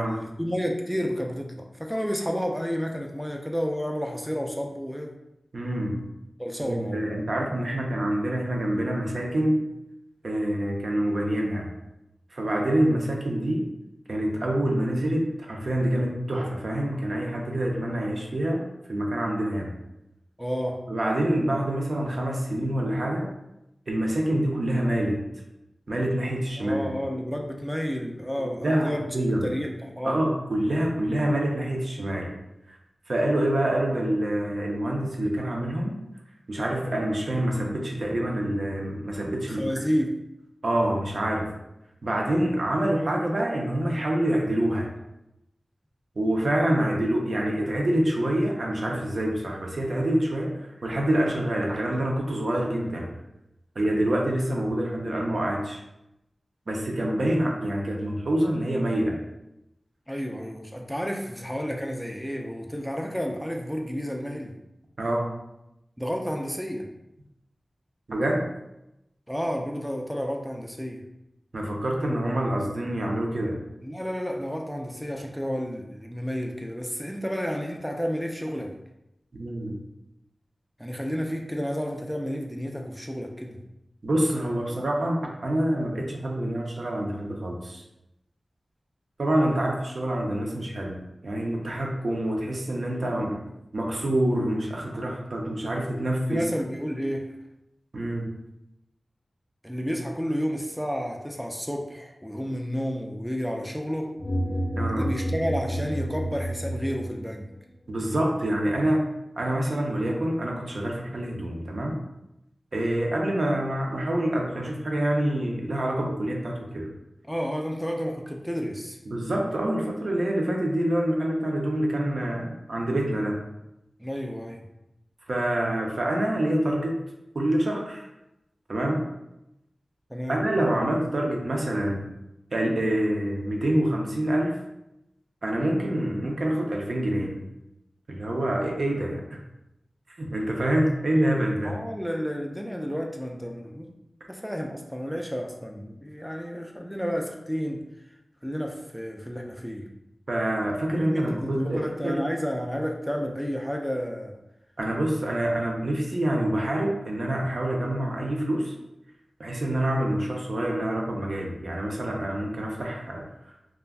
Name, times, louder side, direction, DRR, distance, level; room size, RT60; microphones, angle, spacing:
voice 1, 0.0-5.2 6.4-7.1 20.4-20.9 26.6-29.1 29.4-30.2 39.5-40.2 60.1-64.5 66.0-66.9 69.3-71.0 73.8-78.7 80.8-83.6 96.3-97.3 99.6-104.1 105.0-107.5 117.3-119.0 124.0-124.6 130.1-130.4 141.6-143.9 144.3-147.8 148.4-149.9 150.9-154.4, equal, ahead, 1 dB, 0.3 m, -31 dB
voice 2, 5.5-6.0 6.6-9.6 10.2-11.7 12.3-13.7 14.1-19.7 20.9-23.3 23.9-25.2 25.9-26.9 28.6-29.5 30.0-32.3 33.1-36.0 36.5-39.7 40.6-41.5 42.0-44.9 46.2-53.1 53.8-55.8 56.7-59.2 65.0-65.3 68.1-68.5 71.5-73.6 79.3-79.8 84.0-87.8 89.2-91.0 91.2-93.4 93.7-96.4 97.9-98.3 104.8-105.1 107.9-109.0 109.4-112.0 112.7-116.9 119.1-123.4 125.3-127.0 127.3-128.1 128.7-129.0 130.3-132.0 132.5-134.6 135.4-137.4 138.1-139.2 140.1-141.8 150.3-152.2 154.8-158.7 159.4-163.3, right 1 dB, 65° right, 0 dB, 0.5 m, -26 dB
sound 1, 104.2-107.4, equal, 80° left, 0.6 m, -30 dB
2.3 x 2.1 x 3.4 m, 0.88 s
wide cardioid pair, 70°, 0 cm